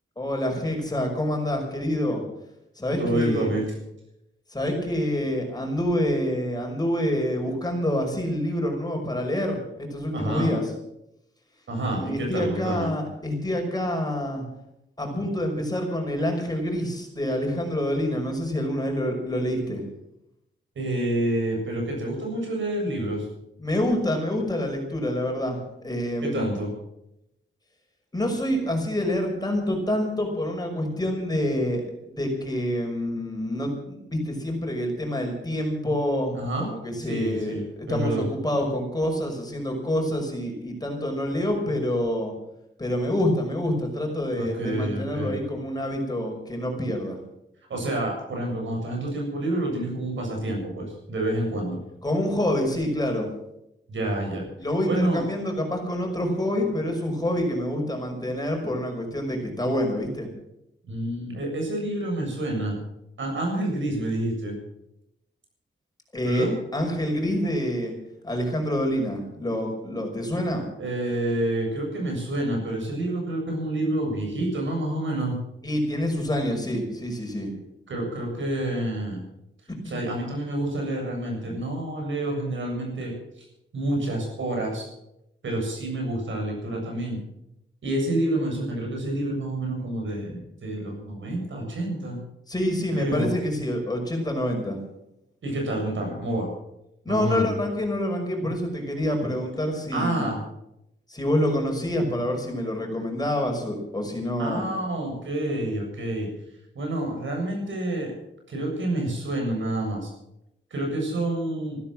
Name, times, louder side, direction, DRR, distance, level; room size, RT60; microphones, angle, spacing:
voice 1, 0.2-2.2 2.8-3.5 4.5-10.7 12.0-14.4 15.0-19.8 23.6-26.5 28.1-42.3 42.8-47.2 52.0-53.3 54.6-60.3 66.1-67.9 68.2-70.6 75.6-77.5 79.7-80.0 92.5-94.8 97.0-100.3 101.1-104.7, left 1 dB, 20° left, 2 dB, 5.9 m, -27 dB
voice 2, 3.0-3.7 10.1-10.5 11.7-12.9 20.8-23.3 26.2-26.7 36.3-36.7 37.0-38.3 44.4-45.4 47.7-51.8 53.9-54.4 54.8-55.2 60.9-62.7 63.2-64.6 66.2-66.5 70.8-75.4 77.9-79.2 79.8-83.5 83.7-84.9 85.4-87.2 87.8-92.2 92.9-93.3 95.4-96.5 97.1-97.5 99.9-100.4 104.4-106.3 106.7-108.1 108.5-110.1 110.7-111.8, right 1 dB, 75° right, 1 dB, 7.6 m, -28 dB
15.0 x 12.5 x 7.6 m, 0.83 s
cardioid pair, 85°, 20 cm